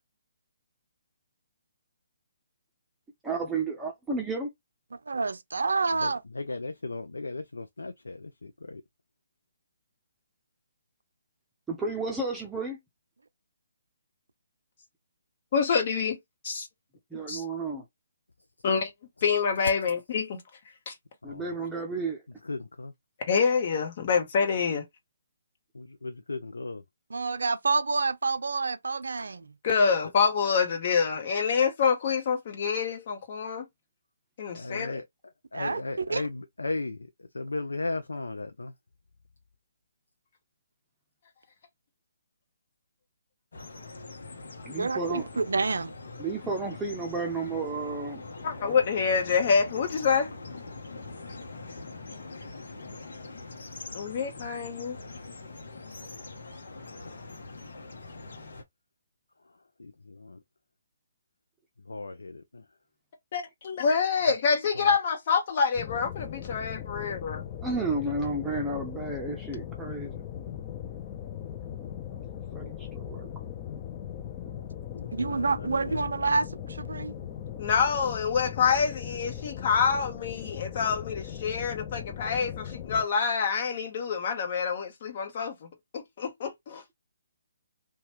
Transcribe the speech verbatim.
I'm finna, I'm finna get them. Uh, stop. They, they got that shit on. They got that shit on Snapchat. That shit great. Supreme, what's up, Supreme? What's up, D B? What got going on? Mm, feeding my baby and picking. The baby don't got big. You cooking, cuz? Hell yeah. Baby fat ass. What you, what you cooking, cuz? Oh, I got four boy, four boy, four game. Good. Four boys to deal. And then some quick, some spaghetti, some corn. And the salad. Hey, hey, hey, hey, hey, it's a Billy Half on that, though. These folks don't, down. These folks don't feed nobody no more. Uh, I don't know what the hell just happened. What you say? Big man. Hard headed, man. What? Can't see get out my sofa like that, bro. I'm gonna beat your ass for real, bro. Damn, man, I'm going out of bag. That shit crazy. Fucking story. You was on, were you on the last Sabrina? No, and what crazy is she called me and told me to share the fucking page so she can go live. I ain't even do it. My dumb ass I went to sleep on the sofa.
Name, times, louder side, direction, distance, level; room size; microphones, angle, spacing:
voice 1, 3.2-4.5 11.7-12.8 17.1-17.8 21.2-22.2 44.6-45.3 46.2-48.2 48.6-48.8 67.6-70.3 72.5-73.3, right 3 dB, 10° right, 0.7 m, -32 dB
voice 2, 5.1-6.2 27.1-29.5 35.5-36.2 44.7-45.9 75.1-77.1, right 4 dB, 80° right, 0.5 m, -28 dB
voice 3, 5.9-8.8 21.2-21.6 22.4-22.9 25.7-26.8 34.5-35.0 35.5-38.7 59.8-60.4 61.9-62.6 64.8-65.0 74.9-76.1, left 3 dB, 85° left, 0.4 m, -36 dB
voice 4, 15.5-16.2 16.4-16.7 17.3-17.4 18.6-18.9 19.2-20.4 20.9-21.0 23.3-24.8 29.6-33.6 34.4-35.0 48.4-50.3 53.9-55.0 63.3-67.4 77.6-85.7 85.9-86.8, left 6 dB, 45° left, 1.2 m, -26 dB
sound 1, 43.5-58.6, left 3 dB, 70° left, 0.9 m, -43 dB
sound 2, 65.7-83.0, left 10 dB, 30° left, 0.6 m, -39 dB
2.8 x 2.3 x 2.9 m
figure-of-eight pair, 145°, 0 cm